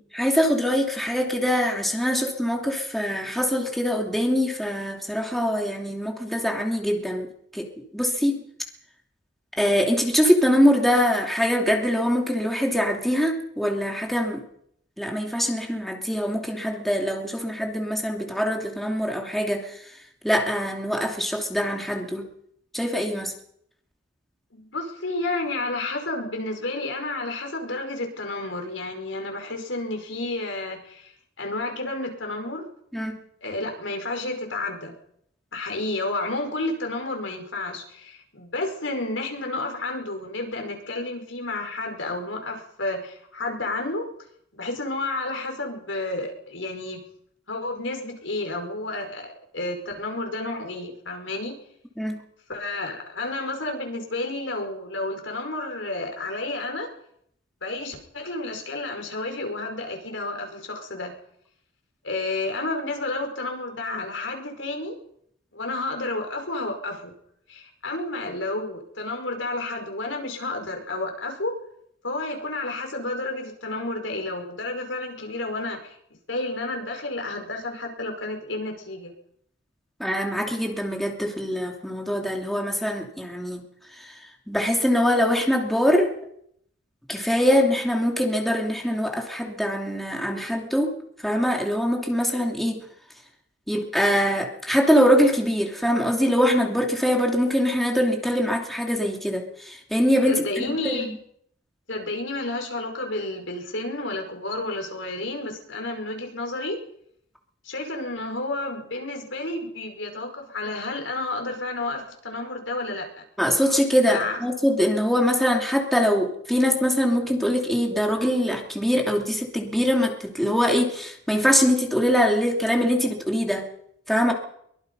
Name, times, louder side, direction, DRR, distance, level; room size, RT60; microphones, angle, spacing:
voice 1, 0.0-7.7 7.9-8.4 9.6-14.4 15.0-19.8 20.2-22.3 22.7-23.3 32.9-33.2 52.0-52.2 80.0-83.6 83.9-84.1 84.5-86.1 87.1-90.9 91.2-92.8 93.7-101.2 113.4-123.7 124.1-124.3, equal, ahead, 1 dB, 2.7 m, -23 dB
voice 2, 24.5-32.7 33.4-34.9 35.5-44.0 44.5-47.1 47.5-51.6 52.5-56.9 57.6-61.1 62.0-65.0 65.5-67.1 67.5-71.5 72.0-76.0 76.3-79.1 100.3-101.1 101.9-106.8 107.6-113.2 114.1-114.4, left 2 dB, 80° left, 3 dB, 5.3 m, -31 dB
23.5 x 23.0 x 5.5 m, 0.70 s
head